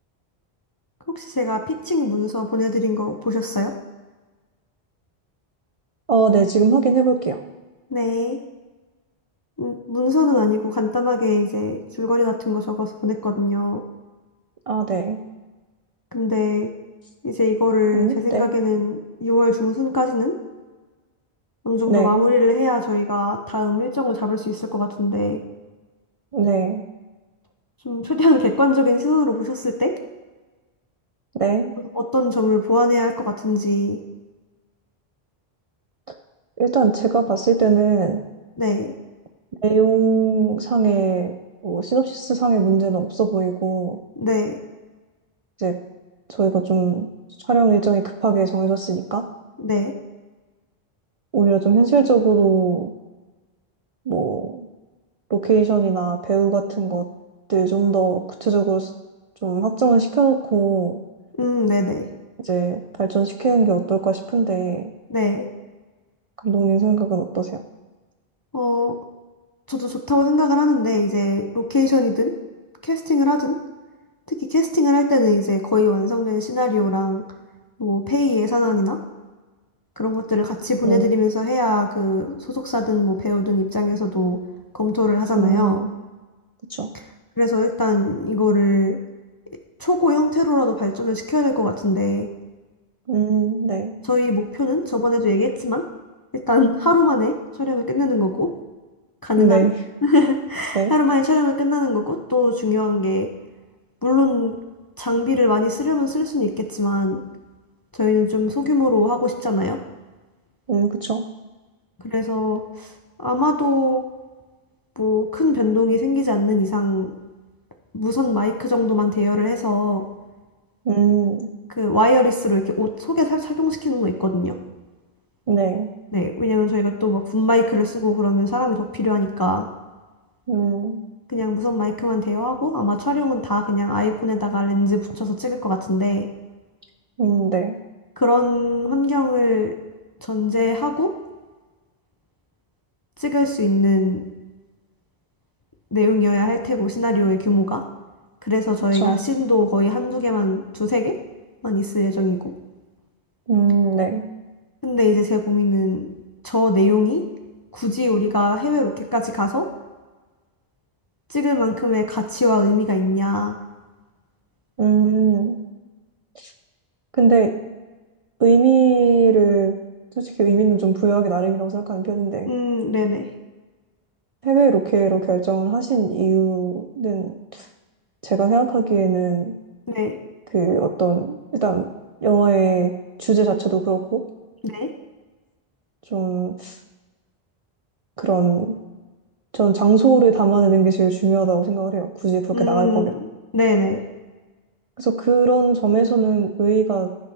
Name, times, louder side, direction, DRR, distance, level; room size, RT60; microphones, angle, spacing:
voice 1, 1.2-3.7 7.9-8.4 9.6-13.8 16.1-16.7 17.2-20.3 21.6-25.4 27.8-29.9 31.9-34.0 38.6-38.9 44.2-44.6 49.6-49.9 61.4-62.1 65.1-65.5 68.5-68.9 69.7-72.3 72.8-73.6 74.3-77.2 77.8-79.0 80.0-84.4 84.7-85.8 86.9-87.0 87.4-89.0 89.8-92.3 94.0-95.8 96.5-98.5 99.2-99.7 100.0-103.3 104.0-104.6 105.0-107.2 108.0-109.8 112.0-112.9 113.2-114.0 115.0-117.1 117.9-120.0 121.8-124.6 126.1-129.7 131.3-136.3 138.2-139.7 140.2-141.1 143.2-144.2 145.9-147.8 148.4-151.1 151.6-152.4 154.8-156.1 156.4-157.2 157.7-159.7 161.3-163.5 172.5-173.3 179.9-180.2 184.6-184.9 192.5-193.2 193.5-194.0, left 2 dB, 30° left, 4 dB, 0.4 m, -21 dB
voice 2, 6.1-7.4 14.7-15.2 17.9-18.5 21.9-22.3 26.3-26.8 31.3-31.7 36.6-38.2 39.6-41.3 41.6-44.0 45.6-45.7 46.3-47.1 47.5-49.2 51.3-52.9 54.1-54.7 55.3-57.0 57.5-58.9 59.4-61.0 62.4-64.8 66.4-67.6 80.8-81.1 85.4-85.9 86.7-86.9 93.1-94.0 99.4-99.7 100.7-100.9 110.7-111.2 120.9-121.5 125.5-125.9 130.5-131.0 137.2-137.8 148.9-149.2 153.5-154.2 164.8-165.6 166.4-166.5 167.2-167.5 168.4-169.7 170.2-172.5 174.4-177.7 178.2-179.5 180.5-181.4 181.6-181.9 182.2-182.9 183.2-184.2 186.1-186.8 188.2-188.7 189.5-193.1 195.0-197.1, right 5 dB, 50° right, 5 dB, 0.4 m, -19 dB
14.5 x 6.0 x 3.4 m, 1.3 s
omnidirectional pair, 1.1 m